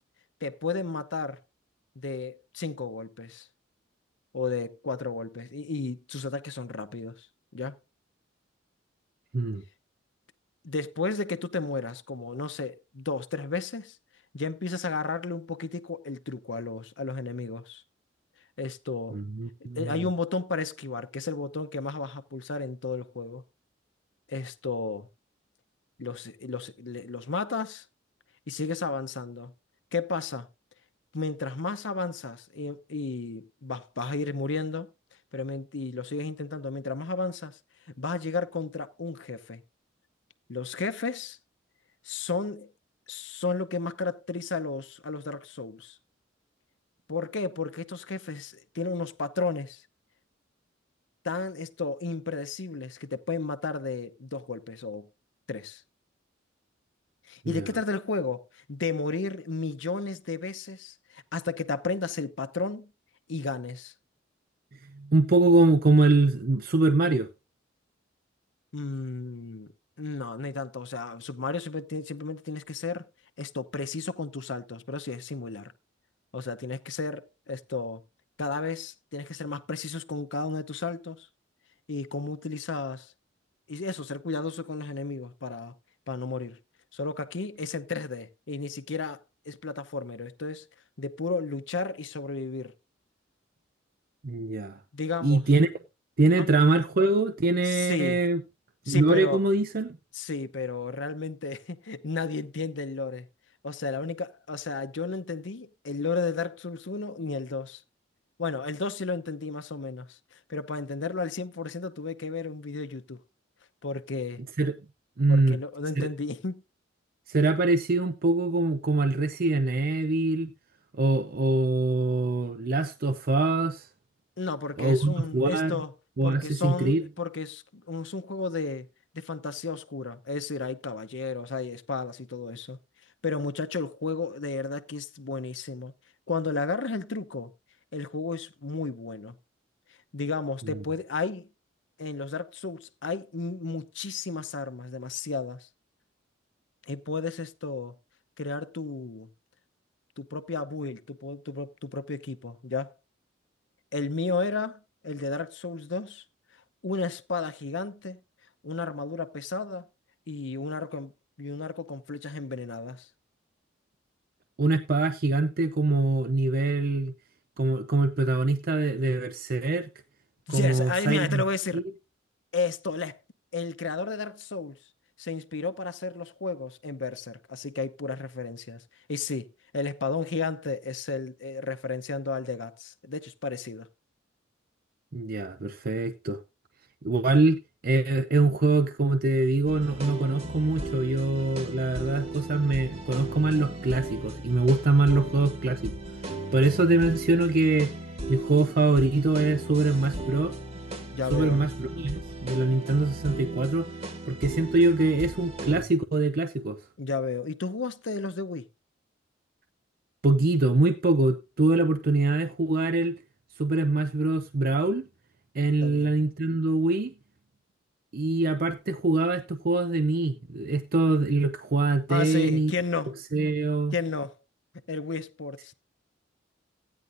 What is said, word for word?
te pueden matar de cinco golpes o de cuatro golpes y, y sus ataques son rápidos, ¿ya? Mm. Después de que tú te mueras, como no sé, dos, tres veces, ya empiezas a agarrarle un poquitico el truco a los, a los enemigos. Esto, eh, hay Mm. un botón para esquivar, que es el botón que más vas a pulsar en todo el juego. Esto, los, los, le- los matas y sigues avanzando. ¿Qué pasa? Mientras más avanzas y, y vas, vas a ir muriendo, pero mien- y lo sigues intentando, mientras más avanzas, vas a llegar contra un jefe. Los jefes son, son lo que más caracteriza a los, a los Dark Souls. ¿Por qué? Porque estos jefes tienen unos patrones tan esto, impredecibles que te pueden matar de dos golpes o tres. ¿Y de qué Ya. trata el juego? De morir millones de veces hasta que te aprendas el patrón y ganes. Un poco como, como el Super Mario. Mm, no, no hay tanto. O sea, Super Mario siempre ti- simplemente tienes que ser esto preciso con tus saltos, pero sí es similar. O sea, tienes que ser esto, cada vez tienes que ser más precisos con cada uno de tus saltos y cómo utilizas, y eso, ser cuidadoso con los enemigos para, para no morir. Solo que aquí es en tres D y ni siquiera es plataformero. Esto es de puro luchar y sobrevivir. Ya. ¿Y Digamos, tiene, tiene ¿ah? trama el juego? Sí, ¿Tiene sí, lore, como pero dicen? sí, pero realmente nadie entiende el lore. O sea, la única, o sea, yo no entendí el lore de Dark Souls uno ni el dos. Bueno, el dos sí lo entendí más o menos, pero para entenderlo al cien por ciento tuve que ver un video de YouTube, porque, Ser- porque mm, no, no ser- entendí. ¿Será parecido un poco como, como al Resident Evil o, o Last of Us No, porque o es God of un, War esto, o porque Assassin's son, Creed? porque es un, es un juego de, de fantasía oscura. Es decir, hay caballeros, hay espadas y todo eso. Pero muchacho, el juego de verdad que es buenísimo. Cuando le agarras el truco, el juego es muy bueno. Digamos, te Mm. puede, hay, en los Dark Souls hay mu- muchísimas armas, demasiadas. Y puedes esto, crear tu, tu propia build, tu, po- tu pro- tu propio equipo, ¿ya? El mío era, el de Dark Souls dos, una espada gigante, una armadura pesada y un arco, en- y un arco con flechas envenenadas. Una espada gigante como nivel, como, como el protagonista de, de Berserk, Yes, como ay, mira, te lo voy a Silent decir. Hill. Esto, la- el creador de Dark Souls se inspiró para hacer los juegos en Berserk, así que hay puras referencias. Y sí, el espadón gigante es el eh, referenciando al de Guts. De hecho, es parecido. Ya, perfecto. Igual eh, es un juego que, como te digo, no, no conozco mucho. Yo, la verdad, las cosas me conozco más los clásicos y me gustan más los juegos clásicos. Por eso te menciono que mi juego favorito es Super Smash Bros. Ya Super veo. Smash Bros. De la Nintendo sesenta y cuatro, porque siento yo que es un clásico de clásicos. Ya veo. ¿Y tú jugaste los de Wii? Poquito, muy poco. Tuve la oportunidad de jugar el Super Smash Bros. Brawl Ya en la veo. Nintendo Wii. Y aparte jugaba estos juegos de mí, estos en los que jugaba Ah, sí, tenis, ¿quién no? boxeo. ¿Quién no? El Wii Sports.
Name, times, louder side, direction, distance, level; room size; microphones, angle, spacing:
voice 1, 0.4-1.4 2.0-3.5 4.3-7.3 7.5-7.8 10.6-14.0 14.3-17.8 18.6-19.2 19.8-23.4 24.3-25.1 26.0-27.8 28.5-29.5 29.9-30.5 31.1-34.9 35.3-37.6 38.0-39.6 40.5-41.4 42.0-42.7 43.1-46.0 47.1-49.8 51.2-55.1 55.5-55.8 57.3-62.9 63.3-63.9 68.7-69.7 70.0-73.1 73.4-75.7 76.3-78.0 78.4-81.3 81.9-83.1 83.7-85.7 86.1-86.6 86.9-89.2 89.5-90.7 91.0-92.7 94.9-95.4 96.3-96.5 97.6-98.2 98.9-99.4 100.1-103.3 103.6-107.8 108.4-113.2 113.8-114.4 115.3-116.6 124.4-125.9 126.2-128.9 129.1-132.8 133.2-135.9 136.3-137.5 137.9-139.4 140.1-141.5 142.0-145.7 146.9-147.9 148.4-149.3 150.2-152.9 153.9-156.2 156.8-158.2 158.6-159.9 160.3-161.1 161.4-163.1 170.5-171.8 172.5-173.2 173.5-174.8 175.2-178.8 179.1-183.9 201.1-201.7 207.0-208.7 215.8-216.1 222.1-223.1 223.9-224.4 224.9-225.7, left 4 dB, 70° left, 0.8 m, -33 dB
voice 2, 19.1-20.1 57.4-57.7 65.0-67.3 94.2-94.8 95.2-95.7 96.2-98.4 98.9-100.0 114.6-114.7 115.2-115.6 116.0-116.1 117.3-120.5 120.9-123.9 124.8-125.8 126.2-127.0 140.7-140.8 164.6-167.1 167.6-169.9 170.5-171.4 171.7-171.8 185.1-186.4 187.0-195.9 196.5-197.9 198.3-200.6 201.3-203.9 204.3-206.8 210.2-213.2 213.6-215.1 215.5-217.1 218.1-222.7 223.3-224.0, right 2 dB, 50° right, 0.6 m, -24 dB
sound 1, 189.7-205.8, right 2 dB, 35° right, 1.5 m, -36 dB
15.0 x 9.6 x 2.6 m
head